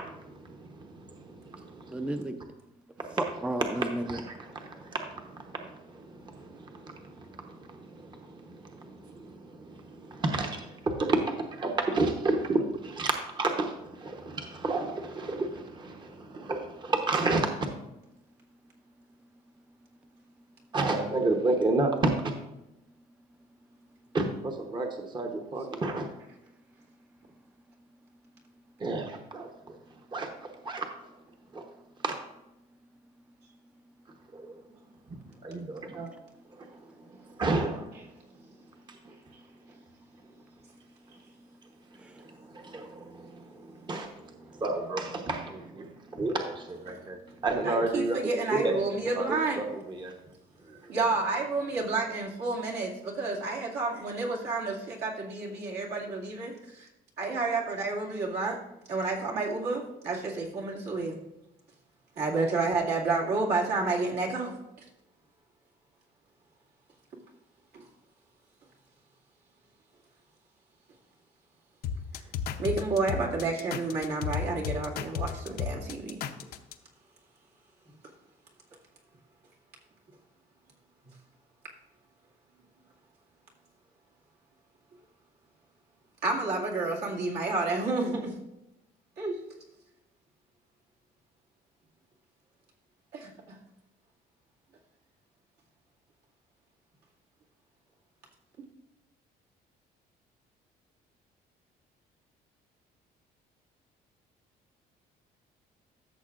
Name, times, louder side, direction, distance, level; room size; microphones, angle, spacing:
voice 1, 0.0-2.0 3.0-3.1 4.1-4.2 4.6-17.5 20.7-22.1 24.1-26.1 28.8-29.8 30.1-30.3 30.6-30.9 31.5-31.6 32.0-32.1 34.3-34.5 35.4-36.1 37.4-37.9 42.5-43.5 43.9-44.1 44.6-47.2 47.4-48.2 48.5-48.8 49.1-49.2 49.6-50.1 50.7-50.8, right 2 dB, 25° right, 0.9 m, -31 dB
voice 2, 1.9-2.4 3.1-4.2 35.8-36.2 41.9-42.3 42.7-42.8 44.5-44.6 46.1-46.2 47.2-47.3 47.6-47.8, right 1 dB, 5° right, 0.5 m, -35 dB
voice 3, 47.6-49.6 50.9-56.5 57.2-58.6 58.9-61.2 62.2-64.5 67.7-67.8 72.6-76.2 86.2-88.4 89.2-89.4 93.1-93.3, right 3 dB, 70° right, 2.2 m, -30 dB
sound 1, 71.8-76.7, left 7 dB, 65° left, 0.6 m, -34 dB
13.0 x 6.6 x 2.5 m
cardioid pair, 110°, 17 cm